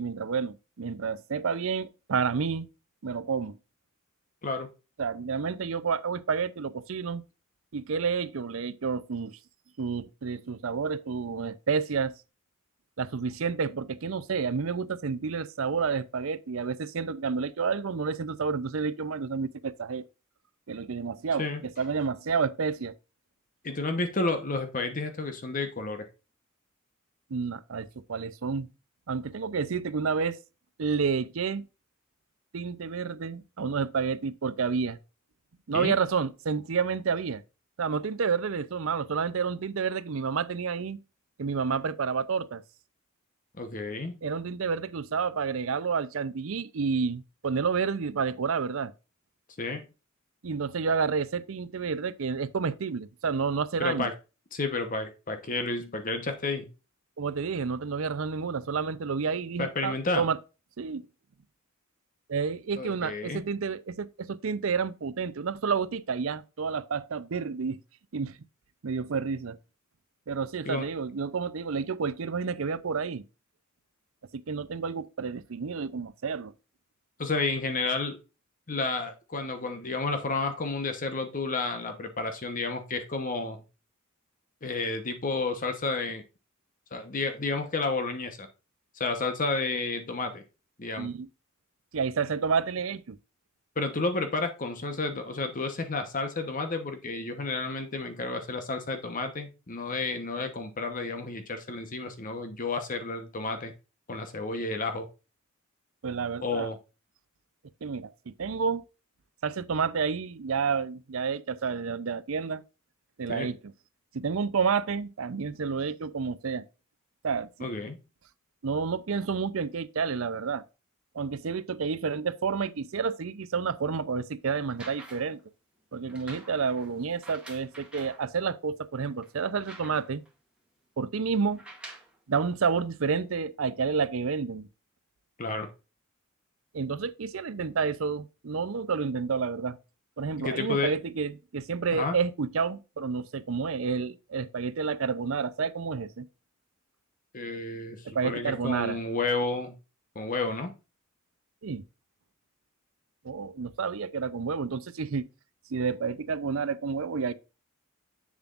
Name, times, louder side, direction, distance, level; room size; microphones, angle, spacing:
voice 1, 0.0-2.7 3.0-3.6 5.0-7.2 7.7-9.4 9.8-12.1 13.0-20.1 20.7-22.9 27.3-28.7 29.1-30.4 30.8-31.6 32.5-35.0 35.7-37.4 37.8-41.0 41.4-42.6 44.2-48.9 50.4-54.1 57.2-60.4 60.8-61.1 62.3-67.8 68.1-68.4 68.8-69.6 70.3-73.2 74.5-76.5 91.0-91.3 91.9-93.2 106.0-106.7 107.8-108.8 109.4-112.6 113.2-113.6 114.1-116.7 117.2-117.5 118.6-120.6 121.1-125.4 125.9-130.2 131.0-131.6 132.3-134.7 136.7-139.8 140.2-146.3 148.1-149.0 151.6-151.8 153.2-155.3 155.7-157.3, right 5 dB, 70° right, 0.6 m, -30 dB
voice 2, 23.6-26.1 35.7-36.0 43.6-44.2 49.6-49.8 53.8-54.1 54.5-56.7 59.6-60.2 62.8-63.4 70.6-70.9 77.2-78.2 78.7-83.6 84.6-86.2 86.9-88.5 88.9-90.4 90.8-91.1 93.8-103.7 104.1-105.1 106.4-106.8 113.3-113.5 117.6-118.0 135.4-135.7 140.4-140.9 141.9-142.2 147.3-149.7 150.1-150.7, left 3 dB, 40° left, 1.0 m, -31 dB
sound 1, 124.6-125.4 126.1-128.2 128.8-128.9 129.2-130.3 131.5-132.2 133.1-133.2, right 2 dB, 5° right, 1.9 m, -48 dB
7.5 x 7.0 x 2.5 m
head